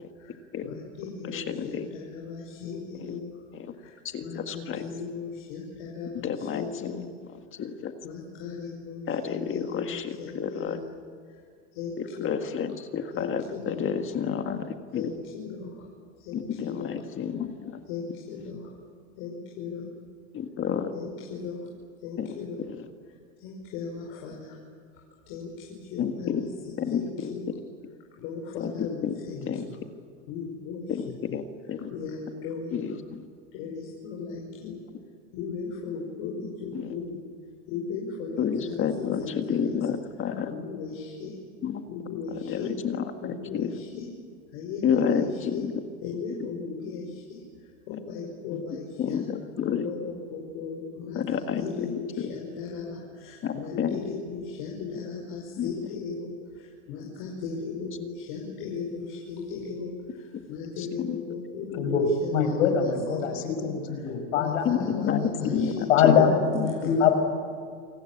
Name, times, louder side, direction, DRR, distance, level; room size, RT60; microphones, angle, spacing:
voice 1, 0.6-3.3 4.2-7.1 8.0-10.9 11.8-11.9 12.2-12.6 13.1-13.9 14.9-15.7 16.3-17.0 17.9-18.6 19.2-19.9 20.9-21.6 22.0-22.6 23.4-24.3 25.3-25.5 25.9-27.5 28.2-29.5 30.3-30.8 31.3-31.4 31.9-32.9 33.5-34.7 35.3-37.2 37.7-38.8 39.2-39.7 40.5-41.3 41.9-42.7 43.2-44.0 44.5-45.7 46.0-47.0 47.9-49.2 49.7-53.0 53.5-56.3 56.9-59.9 60.5-62.6 63.1-63.7 64.3-65.9, left 5 dB, 60° left, 0 dB, 5.5 m, -36 dB
voice 2, 1.2-1.9 4.1-4.8 6.2-6.9 7.6-7.9 9.1-10.8 12.0-14.6 14.9-15.1 16.3-17.5 20.3-20.9 22.2-22.3 26.0-26.5 26.8-27.3 28.6-29.1 29.5-29.7 30.9-31.1 31.3-31.4 31.7-31.9 32.7-33.0 36.7-36.9 38.4-40.5 41.6-41.8 42.5-43.1 43.5-43.7 44.8-45.7 48.5-48.6 49.0-49.9 51.2-52.3 53.4-54.0 55.6-55.7 60.8-61.2 64.7-65.7 66.0-66.1, left 8 dB, 35° left, 7 dB, 1.8 m, -29 dB
voice 3, 61.7-65.6 65.9-67.1, left 6 dB, 85° left, 6 dB, 5.9 m, -24 dB
28.5 x 19.0 x 8.7 m, 2.2 s
supercardioid pair, 120°, 38 cm